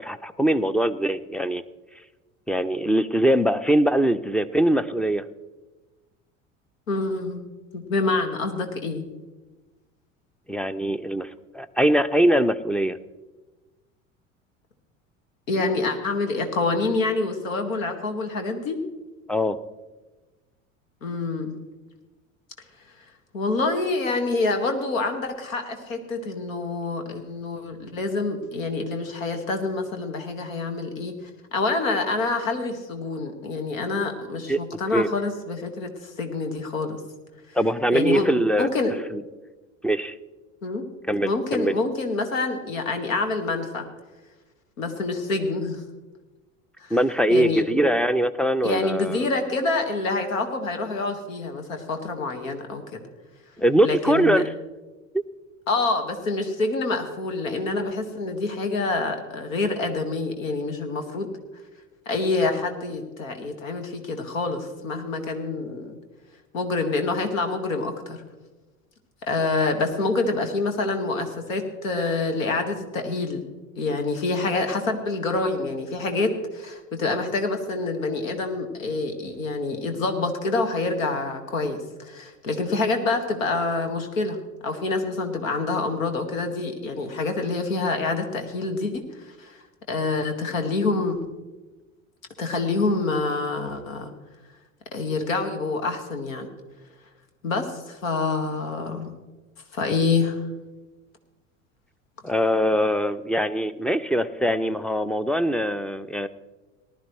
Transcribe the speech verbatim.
هتحكمي الموضوع ازاي؟ يعني يعني الالتزام بقى فين؟ بقى الالتزام فين؟ المسؤولية. مم. بمعنى قصدك ايه؟ يعني المس... اين اين المسؤولية؟ يعني اعمل ايه؟ قوانين يعني والثواب والعقاب والحاجات دي؟ اه مم. والله يعني برضو عندك حق في حتة انه انه لازم يعني اللي مش هيلتزم مثلا بحاجة هيعمل ايه. اولا انا أنا هلغي السجون، يعني انا مش إيه، مقتنعة اوكي. خالص بفكرة السجن دي خالص. طب وهتعملي يعني ايه في مم- ال... في ممكن ال... ماشي. مم، كملي ممكن كملي. ممكن مثلا يعني اعمل منفى بس مش سجن. منفى ايه؟ يعني جزيرة يعني مثلا يعني ولا؟ جزيرة كده اللي هيتعاقب هيروح يقعد فيها مثلا فترة معينة او كده. النوت لكن كورنر. اه بس مش سجن مقفول، لان انا بحس ان دي حاجة غير آدمية، يعني مش المفروض اي حد يت... يتعمل فيه كده خالص مهما كان مجرم، لانه هيطلع مجرم اكتر. آه بس ممكن تبقى في مثلا مؤسسات آه لإعادة التأهيل، يعني في حاجات حسب الجرائم، يعني في حاجات بتبقى محتاجة بس ان البني آدم آه، يعني يتظبط كده وهيرجع كويس. لكن في حاجات بقى بتبقى مشكلة، او في ناس مثلا بتبقى عندها امراض او كده، دي يعني حاجات اللي هي فيها إعادة تأهيل دي آه تخليهم تخليهم آه يرجعوا يبقوا احسن يعني. بس ف فايه. آه يعني ماشي، بس يعني ما هو موضوع ان يعني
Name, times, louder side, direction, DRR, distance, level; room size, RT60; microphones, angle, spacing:
voice 1, 0.0-1.6 2.5-5.3 10.5-13.0 19.3-19.6 34.5-34.6 34.9-35.1 37.6-38.7 39.1-39.2 39.8-40.1 41.1-41.8 46.9-49.3 53.6-54.5 55.1-55.2 102.2-106.3, right 1 dB, ahead, 14 dB, 0.4 m, -22 dB
voice 2, 6.9-7.4 7.7-9.0 15.5-18.8 21.0-21.5 23.3-31.1 31.5-37.0 37.5-37.6 37.9-38.3 38.6-38.9 40.6-40.8 41.2-43.9 44.8-45.8 46.8-47.0 47.3-47.6 48.6-53.0 53.8-54.4 55.7-61.3 62.1-66.0 66.5-68.2 69.3-73.4 73.8-84.4 84.6-89.6 89.9-91.2 92.4-94.1 94.9-96.5 97.4-99.1 99.7-100.4, left 3 dB, 80° left, 6 dB, 1.7 m, -26 dB
19.0 x 12.5 x 3.1 m, 1.2 s
hypercardioid pair, 75°, 40 cm